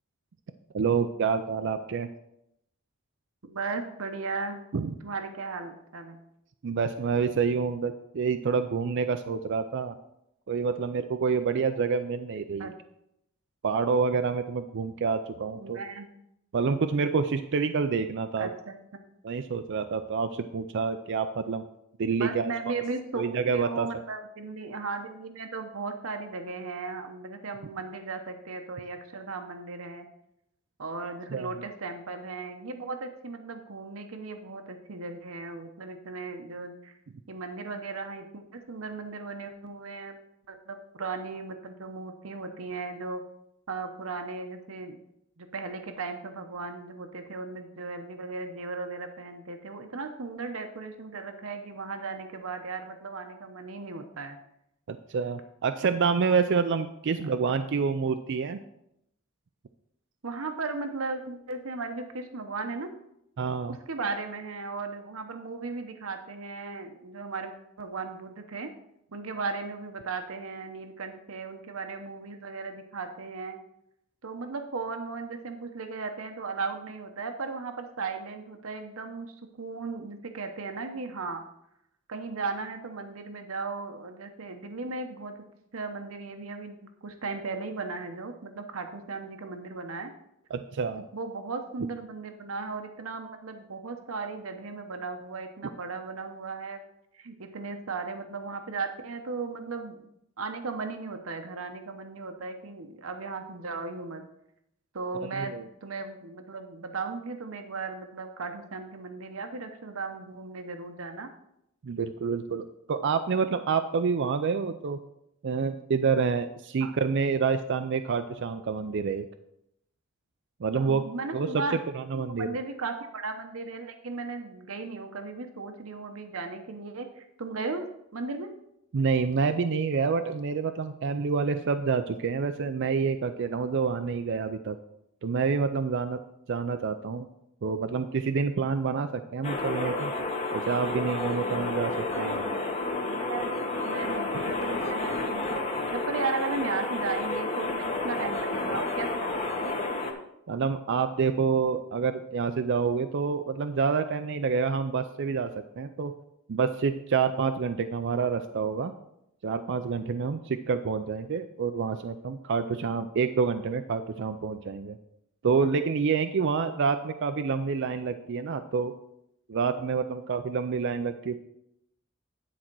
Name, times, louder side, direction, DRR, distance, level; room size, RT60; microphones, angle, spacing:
voice 1, 0.7-2.1 4.7-4.9 6.6-10.0 10.5-12.7 13.6-15.8 16.5-18.5 19.2-21.7 22.0-22.7 23.2-23.9 31.3-31.5 54.9-58.6 63.4-63.8 90.5-91.0 105.3-105.6 111.8-115.0 115.4-119.3 120.6-121.0 121.3-121.5 121.9-122.5 128.9-134.8 135.2-136.2 136.5-137.3 137.6-140.1 140.5-142.5 150.5-155.5 155.8-156.1 156.5-158.9 159.4-165.0 165.4-168.9 169.5-171.4, right 5 dB, 60° right, 9 dB, 0.4 m, -28 dB
voice 2, 3.4-4.6 5.0-6.2 12.6-12.7 15.6-16.1 18.4-18.8 22.2-30.1 30.8-36.9 37.3-40.2 40.5-43.2 43.7-45.0 45.4-54.4 57.2-57.3 60.2-62.9 63.7-68.7 69.1-73.6 74.2-81.4 82.1-85.3 85.7-90.1 91.1-96.8 97.1-100.0 100.4-104.3 104.9-111.3 116.8-116.9 120.7-121.8 122.1-127.8 128.1-128.5 142.1-142.3 143.0-149.7, right 4 dB, 75° right, 6 dB, 0.9 m, -36 dB
allmost there, 139.4-150.1, left 2 dB, 30° left, 1.2 m, -30 dB
10.0 x 4.3 x 6.0 m, 0.79 s
head